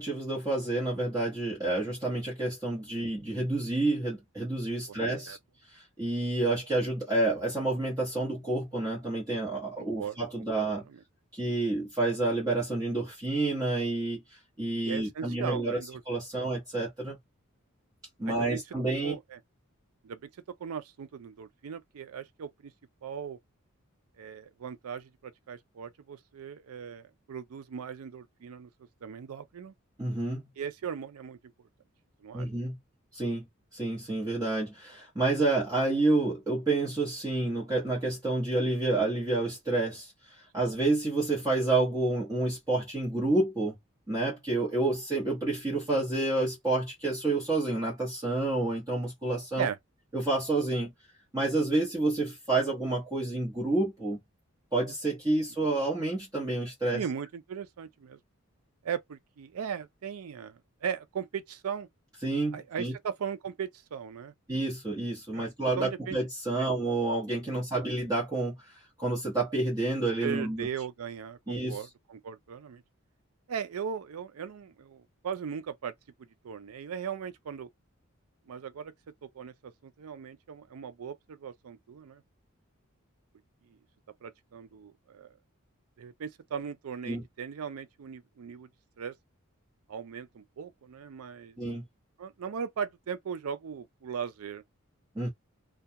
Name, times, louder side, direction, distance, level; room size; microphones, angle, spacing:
voice 1, 0.0-5.4 5.7-10.8 11.3-15.8 16.1-17.2 18.2-19.2 30.0-30.4 32.3-32.8 33.1-33.5 33.7-43.8 44.1-49.7 50.1-50.9 51.3-54.2 54.7-57.0 62.2-62.9 64.5-70.7 71.5-71.8 87.1-87.2 91.6-91.8 95.1-95.3, right 2 dB, 15° right, 0.9 m, -29 dB
voice 2, 4.9-5.4 9.8-10.6 10.9-11.0 14.9-16.0 16.3-16.5 18.2-18.6 19.0-19.4 20.0-20.2 20.6-22.7 23.0-23.4 24.2-28.7 29.0-29.7 30.6-31.4 32.2-32.5 40.5-40.6 49.6-49.8 56.9-58.2 58.8-61.9 62.5-64.3 65.3-65.5 65.8-66.2 66.6-66.7 67.4-67.6 70.2-72.8 73.5-75.9 76.4-77.7 78.5-78.9 79.2-82.2 83.7-83.8 84.2-85.3 86.0-88.7 89.0-89.1 89.9-91.6 92.2-94.6, right 7 dB, 85° right, 0.4 m, -38 dB
2.3 x 2.2 x 2.8 m
head